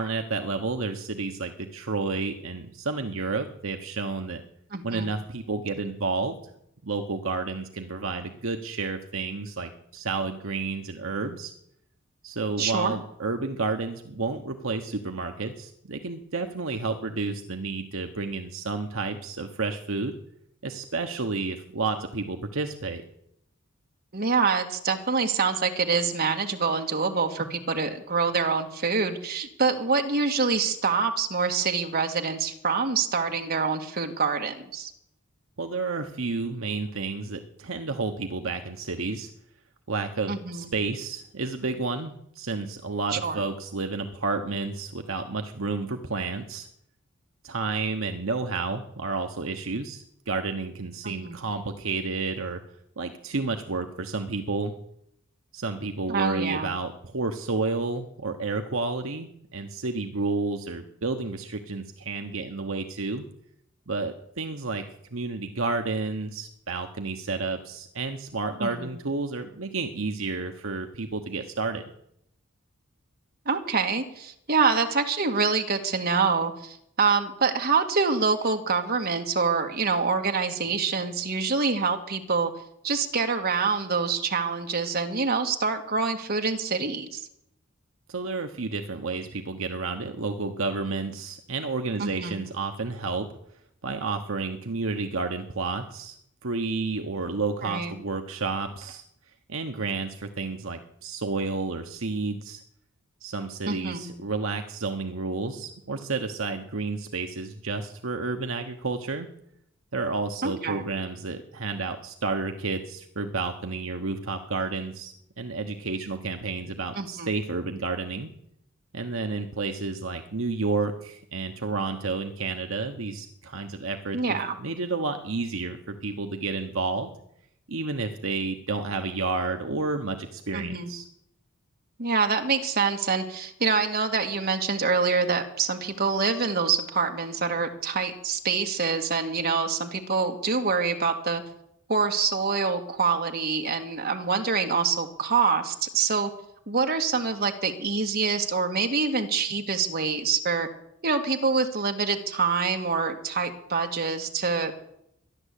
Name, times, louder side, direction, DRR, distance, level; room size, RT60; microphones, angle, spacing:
voice 1, 0.0-4.4 4.8-6.4 6.8-11.5 12.2-20.2 20.6-23.0 35.6-39.3 39.9-46.7 47.4-52.6 53.0-54.7 55.5-63.2 63.9-64.8 65.1-71.8 88.1-93.3 93.8-96.2 96.4-99.0 99.5-102.6 103.2-109.3 109.9-118.3 118.9-124.2 124.6-127.1 127.7-131.1, right 3 dB, 70° right, 5 dB, 1.2 m, -31 dB
voice 2, 4.7-5.1 12.6-13.0 24.1-34.9 40.3-40.7 43.2-43.4 51.0-51.4 56.1-56.7 68.6-68.9 73.5-82.5 82.8-87.3 92.0-92.4 97.6-97.9 103.7-104.1 110.4-110.9 117.0-117.3 124.1-124.6 130.5-130.9 132.0-141.4 141.9-146.3 146.7-150.7 151.0-154.7, right 5 dB, 45° right, 4 dB, 1.9 m, -26 dB
14.0 x 11.0 x 8.4 m, 0.74 s
head